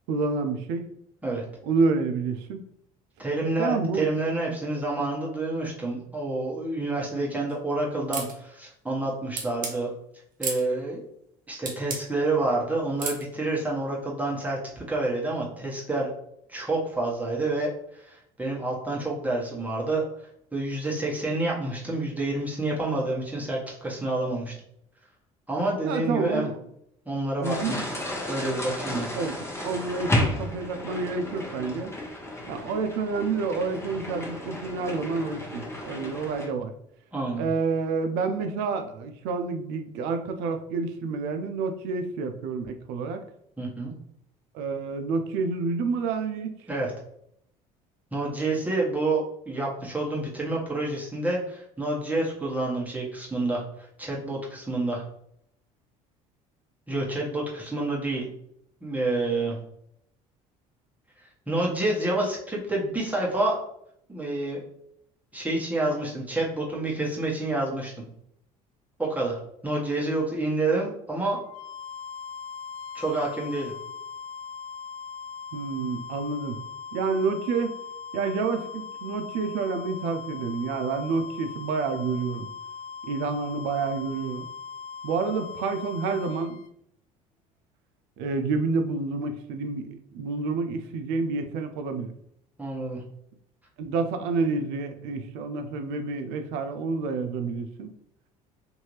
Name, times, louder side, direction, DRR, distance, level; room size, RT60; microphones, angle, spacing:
voice 1, 0.1-0.9 1.6-2.7 3.6-4.0 25.8-26.5 27.4-28.0 29.1-29.4 29.6-31.9 32.5-36.7 37.3-43.2 44.5-46.5 75.5-76.6 76.9-77.7 78.1-82.5 83.0-84.5 85.0-86.6 88.2-92.1 93.8-97.9, right 4 dB, 70° right, 7 dB, 0.5 m, -29 dB
voice 2, 3.2-9.9 10.4-11.0 11.5-16.1 16.5-17.7 18.0-20.0 20.5-24.5 25.5-26.5 27.1-27.8 28.3-29.1 37.1-37.5 43.6-43.9 46.7-46.9 48.1-53.6 54.0-55.0 56.9-58.3 58.8-59.6 61.5-63.6 64.1-64.6 65.3-67.9 69.0-71.4 72.9-73.7 92.6-93.0, right 2 dB, 10° right, -4 dB, 1.2 m, -28 dB
sound 1, 8.1-8.3 9.4-9.8 10.4-10.6 11.6-12.0 13.0-13.2, right 5 dB, 50° right, 0.8 m, -31 dB
sound 2, 27.4-36.5, left 1 dB, 15° left, 1.0 m, -33 dB
sound 3, 71.4-86.7, left 6 dB, 50° left, 0.4 m, -40 dB
2.7 x 2.6 x 3.1 m, 0.72 s
hypercardioid pair, 65°, 18 cm